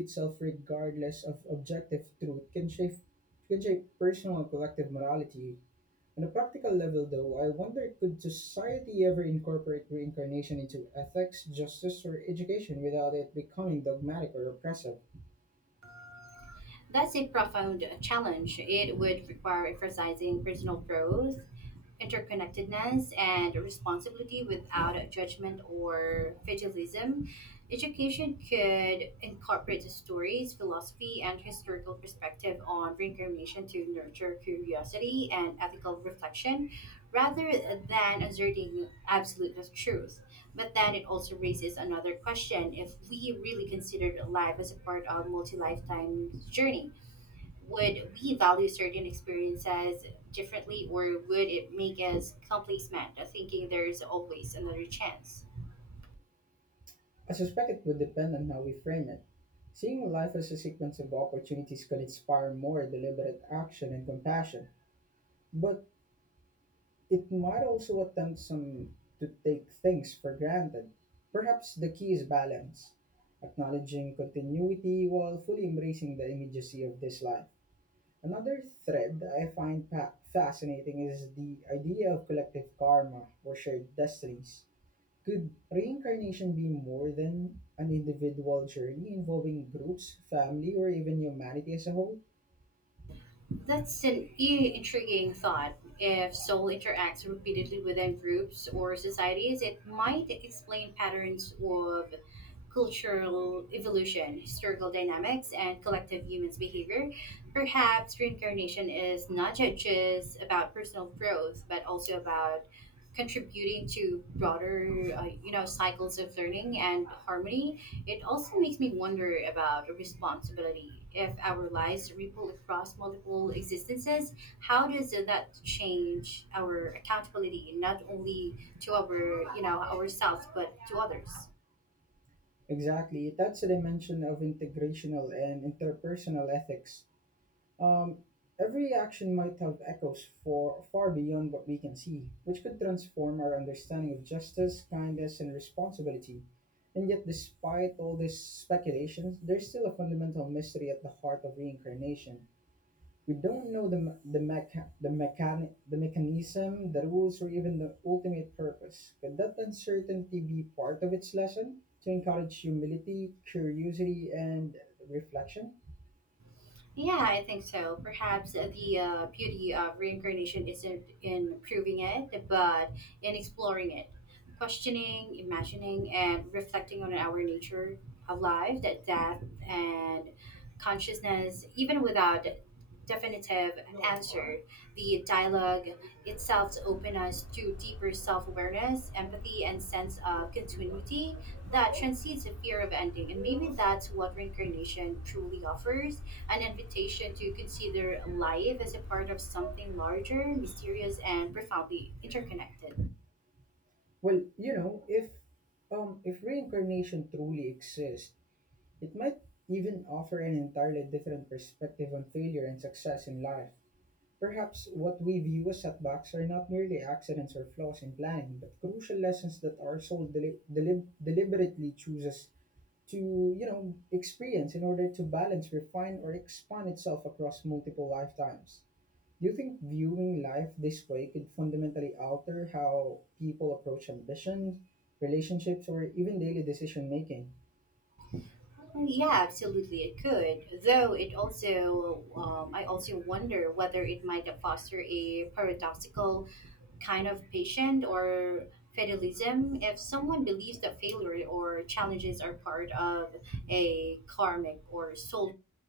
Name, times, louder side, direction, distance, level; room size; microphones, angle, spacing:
voice 1, 0.0-2.9 3.5-5.5 6.2-15.0 24.7-24.9 31.5-31.6 57.3-59.2 59.8-64.7 65.5-65.8 67.1-68.9 69.2-70.9 71.3-72.9 73.4-77.4 78.2-84.6 85.2-92.2 132.7-137.0 137.8-138.2 138.6-146.4 146.9-152.4 153.3-161.8 162.1-165.7 204.2-205.3 205.9-208.3 209.0-209.4 209.7-213.7 214.4-222.5 223.1-228.8 229.4-234.8 235.2-237.5 238.9-239.0, right 1 dB, 25° right, 0.9 m, -34 dB
voice 2, 15.8-21.7 22.0-47.1 47.6-55.6 93.1-93.2 93.5-112.9 113.1-131.5 166.9-174.0 174.3-177.9 178.3-182.5 183.1-203.1 238.3-238.5 238.8-246.7 247.0-248.6 248.9-255.5, right 3 dB, 60° right, 1.2 m, -33 dB
sound 1, 186.3-201.4, left 1 dB, 50° left, 1.7 m, -44 dB
5.0 x 3.1 x 2.2 m
wide cardioid pair, 40°, 32 cm